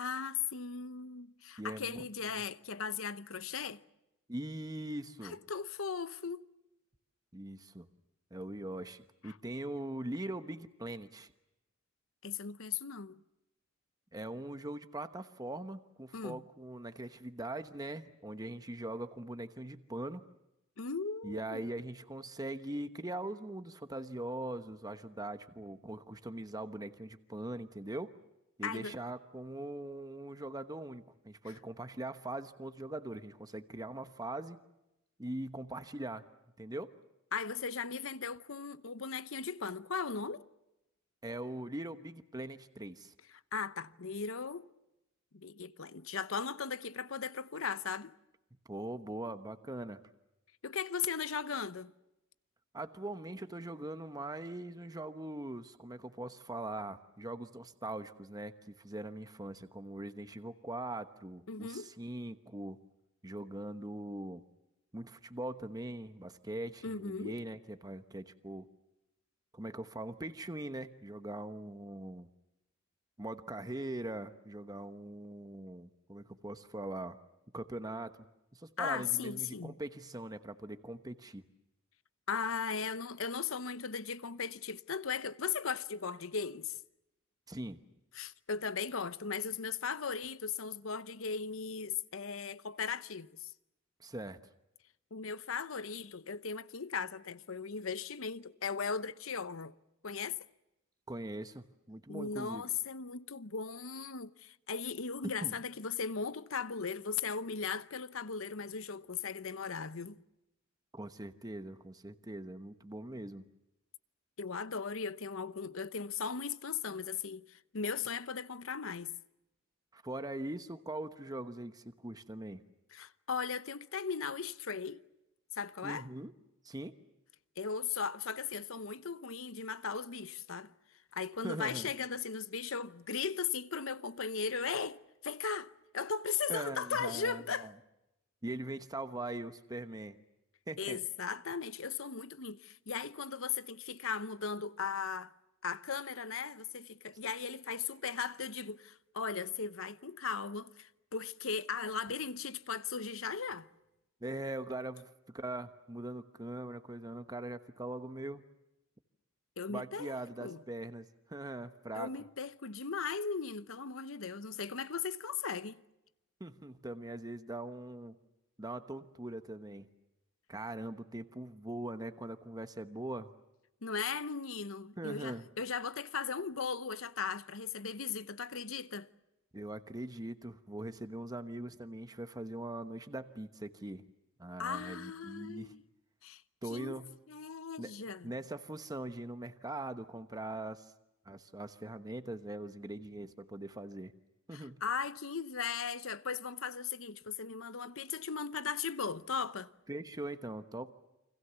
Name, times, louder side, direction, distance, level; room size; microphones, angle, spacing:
voice 1, 0.0-3.8 5.3-6.4 9.2-9.4 12.2-13.2 16.1-16.4 20.8-21.6 28.6-28.9 37.3-40.4 43.5-44.7 45.3-48.1 50.6-51.9 61.5-61.9 66.8-67.3 78.8-79.8 82.3-86.8 88.1-93.5 95.1-99.7 100.0-100.4 102.1-110.2 114.4-119.1 122.9-125.0 125.5-126.1 127.6-130.7 131.1-137.7 140.8-145.3 145.6-153.7 159.6-160.6 161.9-165.8 173.8-179.1 184.6-185.8 186.2-186.4 186.7-186.9 187.3-188.3 194.5-199.7, left 6 dB, 75° left, 0.9 m, -37 dB
voice 2, 1.6-2.1 2.3-2.4 4.3-5.4 7.3-7.9 8.3-11.3 14.1-20.2 21.2-28.1 28.6-34.6 35.2-36.2 36.6-36.9 41.2-43.1 48.7-50.0 52.7-62.8 63.2-64.4 64.9-68.7 69.5-72.3 73.2-77.2 77.5-78.2 78.5-81.4 87.5-87.8 94.0-94.4 101.1-102.6 105.2-105.6 110.9-113.5 119.9-122.6 125.8-126.3 126.6-126.9 131.4-131.9 136.5-137.7 138.4-140.2 140.7-141.0 154.2-158.4 159.7-162.1 166.4-168.2 168.6-169.9 170.5-173.3 175.0-175.5 179.5-184.1 184.4-185.7 186.6-187.2 187.8-187.9 188.2-190.9 191.2-194.1 194.5-194.8 199.9-200.9, right 1 dB, 20° right, 1.1 m, -42 dB
29.5 x 25.5 x 7.0 m
head